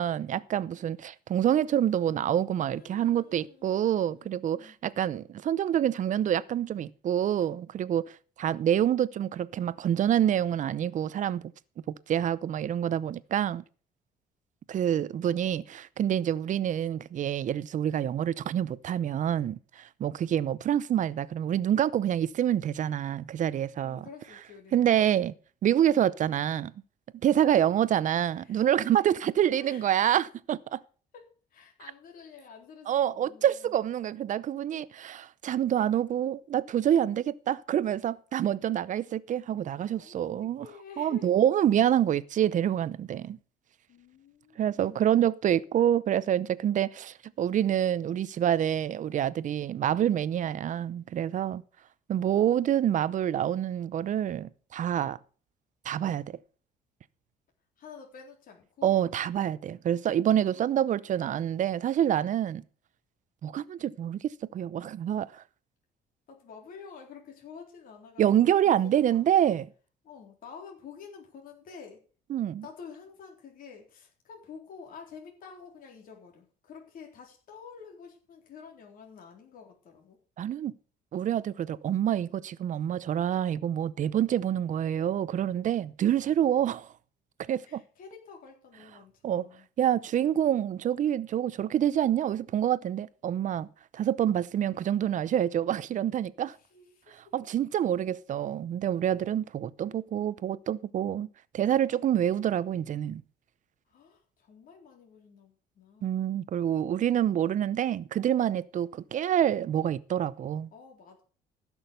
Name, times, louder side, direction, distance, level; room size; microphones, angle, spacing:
voice 1, 0.0-11.5 11.9-13.6 14.7-24.0 24.7-25.3 25.6-26.7 27.2-30.8 32.9-40.7 41.0-43.4 44.6-51.6 52.1-55.2 55.8-56.4 58.8-62.6 63.4-65.4 68.2-69.7 72.3-72.6 80.4-80.7 81.1-86.9 87.5-87.8 89.2-89.4 89.8-93.7 93.9-96.6 97.3-101.3 101.5-103.2 106.0-110.7, right 10 dB, 50° right, 0.7 m, -27 dB
voice 2, 2.7-4.8 23.8-24.9 28.4-29.2 29.6-30.2 31.1-31.2 31.5-34.0 39.9-41.3 43.9-45.3 57.8-59.0 60.4-61.4 66.3-69.2 70.0-72.0 72.6-80.2 86.1-86.3 87.6-89.7 96.5-97.3 103.9-106.4 110.7-111.2, left 6 dB, 55° left, 3.8 m, -50 dB
15.0 x 6.3 x 6.7 m
cardioid pair, 110°, 17 cm